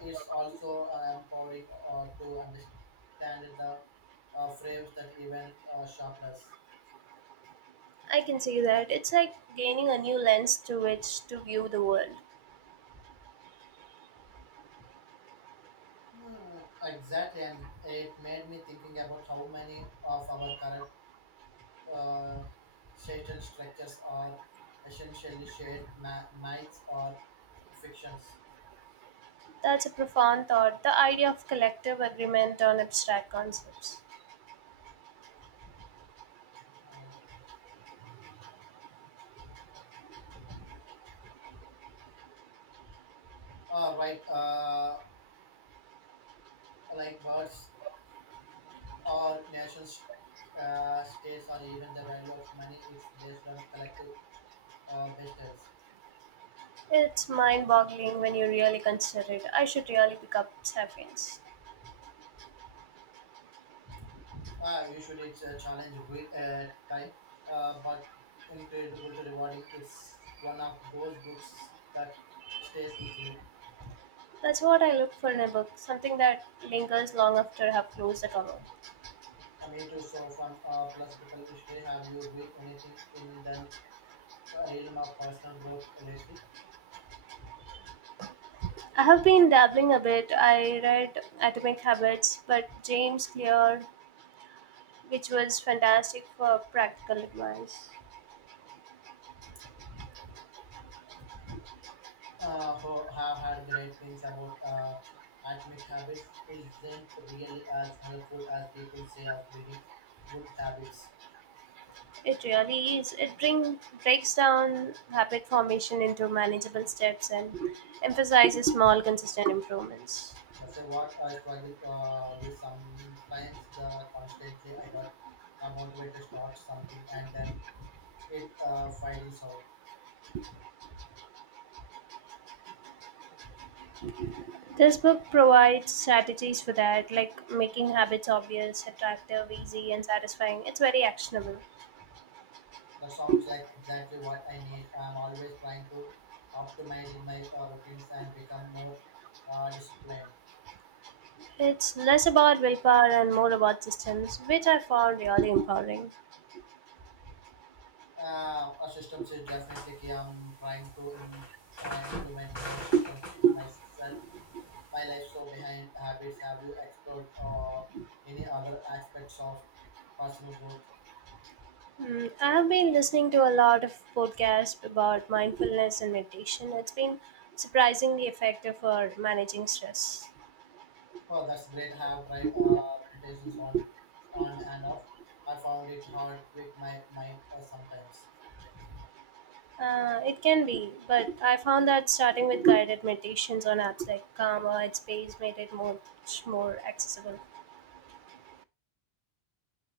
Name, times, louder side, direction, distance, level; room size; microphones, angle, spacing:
voice 1, 0.0-2.7 3.2-3.8 4.3-6.5 16.1-20.9 21.9-22.5 23.0-24.4 24.8-27.2 27.8-28.3 36.8-37.1 39.4-39.5 40.3-40.8 43.7-45.0 46.9-47.7 49.0-50.0 50.5-54.1 54.9-55.6 63.9-64.1 64.3-67.1 67.5-68.0 68.5-71.7 71.9-72.1 72.7-73.4 73.8-74.0 77.9-78.0 79.6-83.7 84.5-86.4 99.7-100.1 101.3-101.6 102.4-105.0 105.4-106.2 106.5-109.8 110.2-111.1 120.6-125.1 125.6-127.6 128.3-129.6 130.5-130.6 139.5-139.7 143.0-143.6 143.9-146.1 146.5-149.0 149.5-150.3 158.2-161.4 161.8-163.2 163.5-163.7 164.0-164.2 164.9-167.8 168.2-169.6 170.2-170.8 181.3-183.8 184.3-185.0 185.5-188.2 188.9-189.0, left 1 dB, 15° right, 4.0 m, -38 dB
voice 2, 8.1-9.3 9.6-12.1 29.6-34.0 56.9-60.5 60.8-61.4 72.5-72.6 74.4-76.4 76.6-78.6 88.2-88.3 88.8-91.1 91.4-93.9 95.1-96.1 96.4-97.8 112.2-113.8 114.0-117.7 118.0-120.3 130.3-130.4 134.0-134.4 134.7-141.6 143.3-143.4 151.6-156.1 162.9-163.0 163.4-163.6 168.0-168.1 172.0-173.9 174.2-177.2 177.6-180.2 182.6-182.8 183.5-183.8 184.4-184.5 189.8-196.0 196.3-196.9 197.2-197.4, right 10 dB, 55° right, 0.7 m, -26 dB
sound 1, 159.5-165.4, equal, 25° left, 3.4 m, -44 dB
7.1 x 5.5 x 2.8 m
omnidirectional pair, 1.1 m